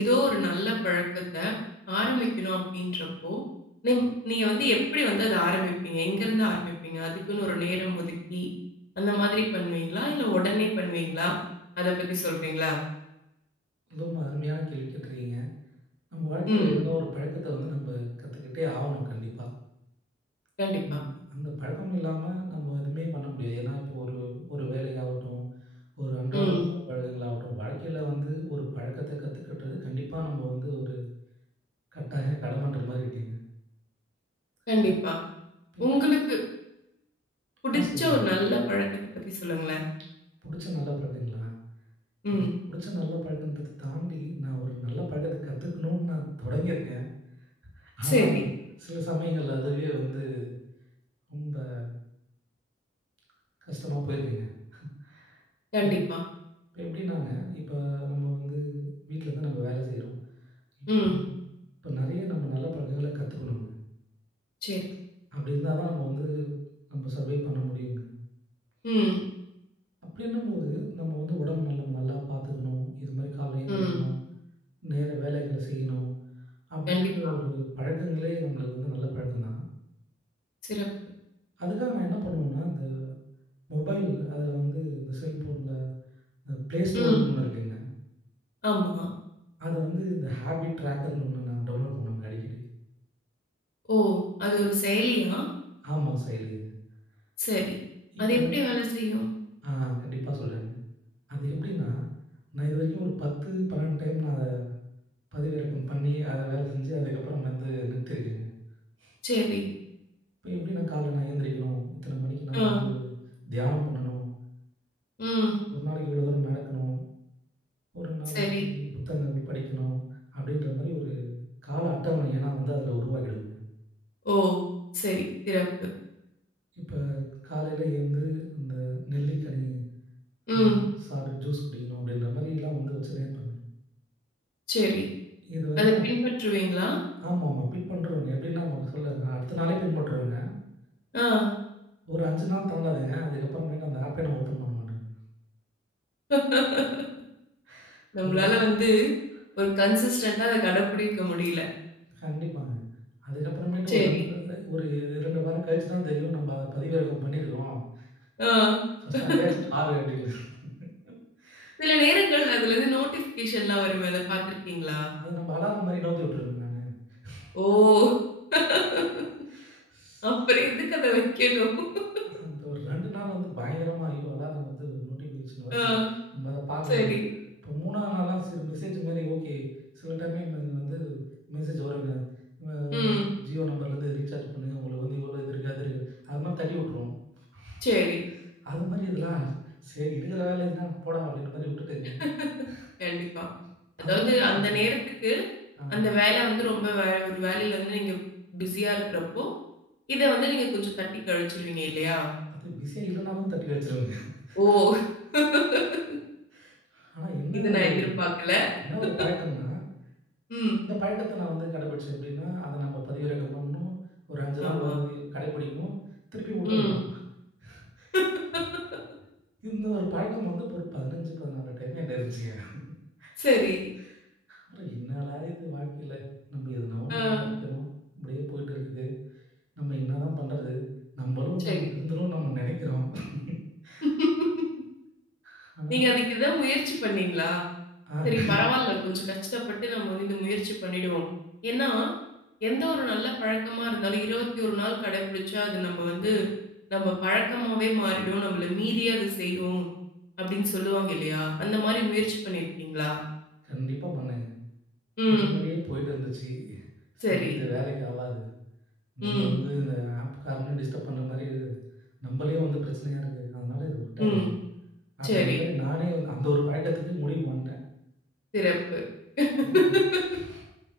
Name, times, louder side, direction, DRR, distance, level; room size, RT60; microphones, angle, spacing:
voice 1, 0.0-1.5 1.9-3.4 3.8-8.5 9.0-11.3 11.8-12.8 16.5-16.8 20.6-21.0 26.3-26.7 34.7-35.2 35.8-36.4 37.6-38.8 39.4-39.8 42.2-42.6 48.0-48.4 55.7-56.2 60.9-61.2 64.6-64.8 68.8-69.2 73.7-74.0 76.9-77.0 80.7-80.9 86.9-87.3 88.6-89.1 93.9-95.4 97.4-97.8 98.2-99.3 109.2-109.7 112.5-112.9 115.2-115.6 118.3-118.7 124.2-124.6 124.9-125.9 130.5-130.8 134.7-135.1 135.8-137.0 141.1-141.5 146.3-146.8 148.1-149.1 149.6-151.6 153.9-154.2 158.4-158.8 159.1-159.4 161.8-165.1 167.5-168.1 168.5-169.2 170.2-171.7 175.7-176.1 176.9-177.3 182.9-183.3 187.8-188.2 192.2-192.5 193.0-193.5 194.1-195.4 195.9-198.2 198.5-199.5 200.1-202.3 204.5-205.0 205.3-205.8 207.5-208.7 210.5-210.8 214.6-215.0 216.6-217.0 218.1-218.2 218.5-218.6 223.4-223.9 227.1-227.5 231.7-231.9 234.0-234.5 235.9-237.6 238.2-241.2 241.6-242.1 242.6-246.5 246.9-249.9 250.4-253.2 255.2-255.6 257.2-257.6 259.2-259.6 264.2-264.5 265.2-265.6 268.5-269.0 269.4-270.2, left 1 dB, 55° left, 1 dB, 1.4 m, -25 dB
voice 2, 13.9-15.5 16.1-19.5 20.8-25.5 26.0-31.1 31.9-33.4 34.8-34.9 35.7-36.0 37.7-38.3 40.4-41.6 42.3-47.1 48.0-48.5 48.8-50.6 51.3-51.9 53.7-54.8 55.1-55.4 55.8-56.0 56.7-60.1 61.0-61.4 61.8-63.7 65.3-66.5 66.9-68.1 70.2-74.2 74.8-76.1 76.7-79.6 81.6-83.2 83.7-85.9 86.4-87.9 89.6-92.6 95.8-96.7 98.1-98.6 99.6-100.8 101.3-102.1 102.5-104.7 105.3-108.5 110.4-113.1 113.5-114.3 115.5-117.0 117.9-120.0 120.3-123.6 126.8-129.8 130.5-133.6 135.5-136.0 137.2-140.5 142.1-145.1 147.7-148.5 152.2-152.8 153.2-158.1 159.0-160.5 161.1-161.2 161.4-161.7 165.2-166.9 167.2-167.5 169.5-170.2 172.4-175.9 176.3-177.1 177.6-179.7 180.0-181.2 181.5-182.2 182.6-187.2 187.5-187.9 188.6-189.5 189.8-192.2 192.7-192.9 194.0-194.8 195.8-196.1 202.6-204.6 206.5-208.1 208.8-209.8 210.8-214.0 214.3-215.9 216.3-217.2 217.6-218.1 219.6-222.7 223.2-223.3 224.5-226.2 226.5-227.9 228.2-229.1 229.8-230.9 231.2-233.6 233.8-234.0 235.4-236.1 238.1-238.6 253.7-254.5 255.3-256.8 257.2-258.5 259.2-261.8 262.2-264.5 265.2-267.8 268.6-268.8 269.5-269.8, equal, 90° right, -2 dB, 2.8 m, -32 dB
7.7 x 3.6 x 6.5 m, 0.81 s
head